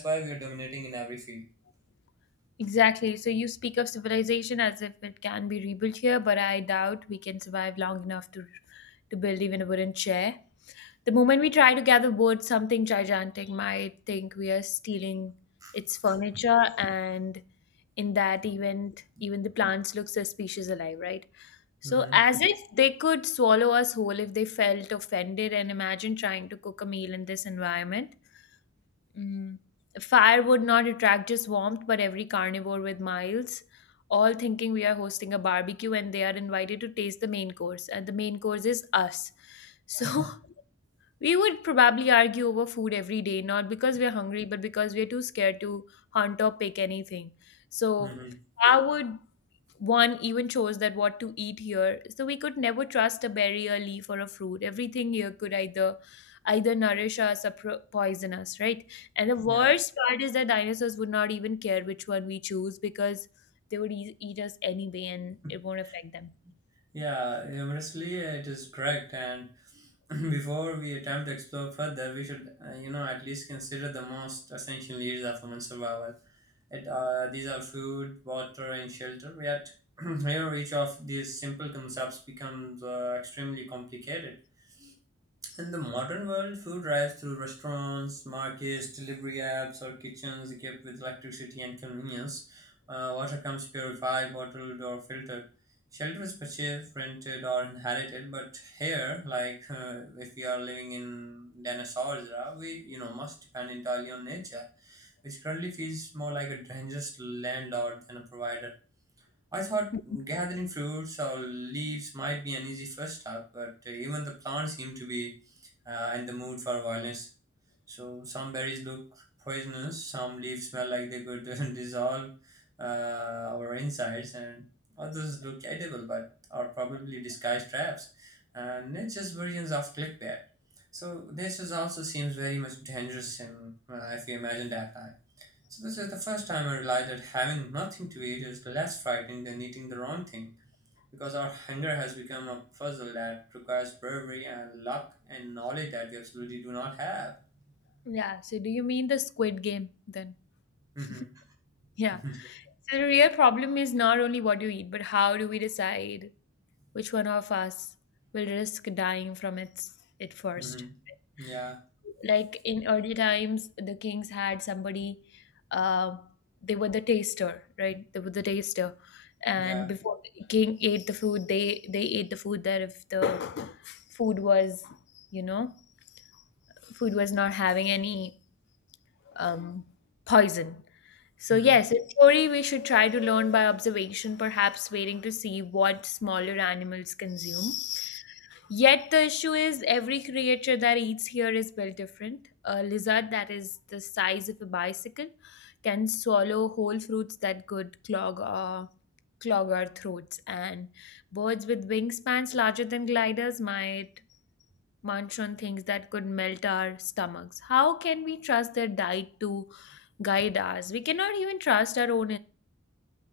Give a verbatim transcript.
why we are dominating in every field. Exactly. So you speak of civilization as if it can be rebuilt here, but I doubt we can survive long enough to to build even a wooden chair. The moment we try to gather wood, something gigantic might think we are stealing its furniture, and in that event, even the plants look suspicious alive, right? So, Mhm. as if they could swallow us whole if they felt offended, and imagine trying to cook a meal in this environment. Mm. Fire would not attract just warmth, but every carnivore with miles, all thinking we are hosting a barbecue and they are invited to taste the main course, and the main course is us. So we would probably argue over food every day, not because we're hungry, but because we're too scared to hunt or pick anything. So Mhm. how would one even chose that what to eat here? So we could never trust a berry, a leaf, or a fruit. Everything here could either either nourish us or pro- poison us, right? And the Yeah. worst part is that dinosaurs would not even care which one we choose because they would eat, eat us anyway, and it won't affect them. Yeah, honestly, it is correct. And before we attempt to explore further, we should, uh, you know, at least consider the most essential needs of human survival. It, uh, these are food, water, and shelter. Yet, here each of these simple concepts becomes uh, extremely complicated. In the modern world, food arrives through restaurants, markets, delivery apps, or kitchens equipped with electricity and convenience. Uh, water comes purified, bottled, or filtered. Shelter is purchased, rented, or inherited. But here, like uh, if we are living in dinosaurs era, we you know must depend entirely on nature, which currently feels more like a dangerous landlord than a provider. I thought gathering fruits or leaves might be an easy first step, but uh, even the plants seem to be uh, in the mood for violence. So some berries look poisonous, some leaves smell like they could dissolve uh, our insides, and others look edible but are probably disguised traps. And nature's versions of clickbait. So this is also seems very much dangerous in, uh, if you imagine that. So this is the first time I realized that having nothing to eat is less frightening than eating the wrong thing, because our hunger has become a puzzle that requires bravery and luck and knowledge that we absolutely do not have. Yeah. So do you mean the Squid Game then? Mhm. Yeah. So the real problem is not only what you eat, but how do we decide which one of us will risk dying from its it first? Mhm. Yeah. Like in early times, the kings had somebody. Uh, they were the taster, right? They were the taster, and Yeah. before the king ate the food, they they ate the food that if the food was, you know, food was not having any um, poison. So, Mhm. yes, in theory, we should try to learn by observation, perhaps waiting to see what smaller animals consume. Yet, the issue is every creature that eats here is built different. A lizard that is the size of a bicycle can swallow whole fruits that could clog, uh, clog our throats, and birds with wingspans larger than gliders might munch on things that could melt our stomachs. How can we trust their diet to guide us? We cannot even trust our own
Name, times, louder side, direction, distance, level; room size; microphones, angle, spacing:
voice 1, 0.0-1.4 15.6-15.7 21.8-22.2 39.9-40.3 48.0-48.3 59.5-59.7 65.4-65.5 65.8-65.9 66.9-69.4 69.7-76.1 76.7-79.6 80.0-84.3 84.8-84.9 85.4-95.4 95.9-108.7 109.5-115.5 115.8-117.3 117.9-119.0 119.4-124.6 125.0-126.2 126.5-130.4 130.9-135.1 135.4-140.5 141.1-147.3 150.9-151.4 152.2-152.3 160.6-160.9 161.4-161.8 169.6-169.9 181.5-181.8, right 1 dB, 20° right, 1.5 m, -35 dB
voice 2, 2.6-8.9 9.1-10.4 10.8-15.3 15.7-17.4 18.0-18.9 19.2-21.2 21.8-28.1 29.2-29.6 29.9-33.6 34.1-40.3 41.2-45.8 46.1-47.3 47.7-48.2 48.6-49.2 49.8-56.0 56.4-63.2 63.7-66.3 148.1-150.3 151.1-151.2 152.0-152.6 152.9-156.3 156.9-157.9 158.3-159.9 160.2-160.7 161.1-161.5 162.2-165.2 165.7-166.3 166.6-175.0 175.3-175.7 177.0-178.3 179.4-179.8 180.3-180.8 181.4-192.4 192.6-195.3 195.6-198.9 199.4-204.1 205.0-212.4, left 7 dB, 55° left, 0.4 m, -27 dB
6.1 x 5.8 x 3.7 m
head